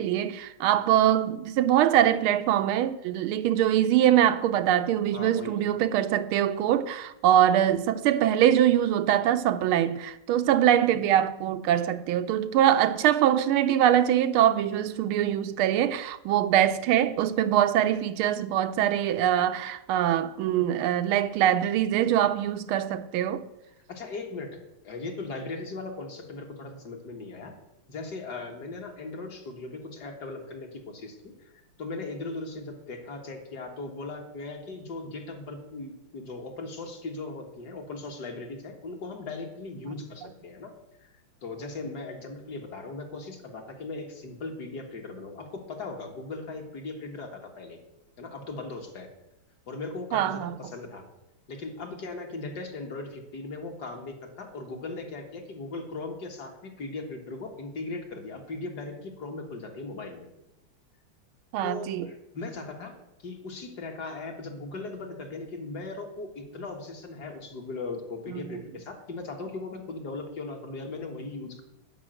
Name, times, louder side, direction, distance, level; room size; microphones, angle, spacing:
voice 1, 0.0-23.4 50.1-50.5 61.5-62.1 68.3-68.6, right 11 dB, 85° right, 1.5 m, -23 dB
voice 2, 5.1-5.7 10.7-10.8 16.6-16.7 23.9-27.6 27.9-31.5 31.8-40.7 41.0-41.1 41.4-47.8 48.2-49.1 49.7-51.1 51.5-60.3 61.6-71.6, left 3 dB, 50° left, 2.0 m, -38 dB
12.0 x 5.5 x 8.9 m
omnidirectional pair, 2.3 m